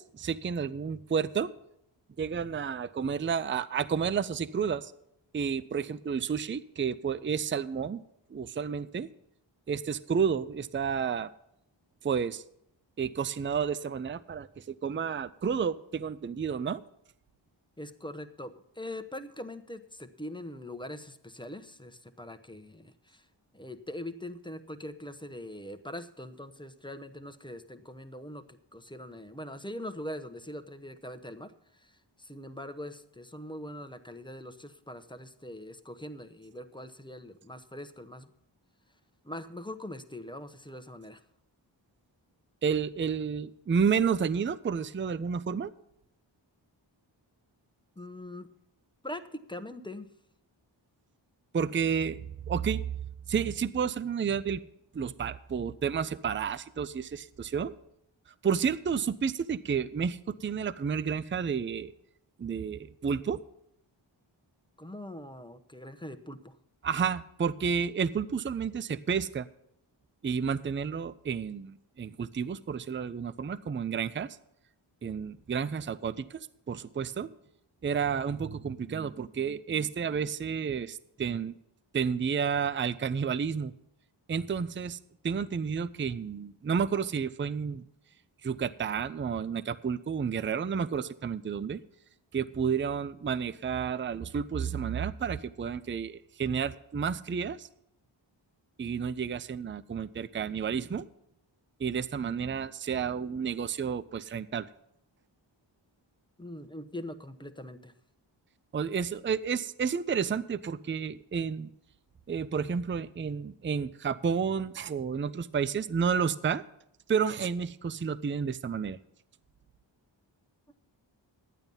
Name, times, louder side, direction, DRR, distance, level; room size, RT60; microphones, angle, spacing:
voice 1, 0.0-1.5 2.2-4.9 5.3-8.0 8.3-9.1 9.7-11.3 12.0-12.4 13.0-16.8 42.6-45.7 51.5-52.9 53.3-54.6 54.9-57.7 58.4-61.9 62.4-63.4 66.8-69.5 70.2-74.3 75.0-77.3 77.8-81.5 81.9-83.7 84.3-85.0 85.2-87.8 88.4-91.8 92.3-97.7 98.8-101.1 101.8-104.7 108.7-111.7 112.3-116.6 117.1-119.0, right 6 dB, 25° right, 16 dB, 0.4 m, -31 dB
voice 2, 17.8-23.2 23.5-38.3 39.2-41.2 48.0-48.5 49.0-50.1 64.8-66.6 106.4-107.9, left 1 dB, 10° left, 9 dB, 0.9 m, -42 dB
12.0 x 9.0 x 5.4 m, 0.76 s
wide cardioid pair, 60°, 46 cm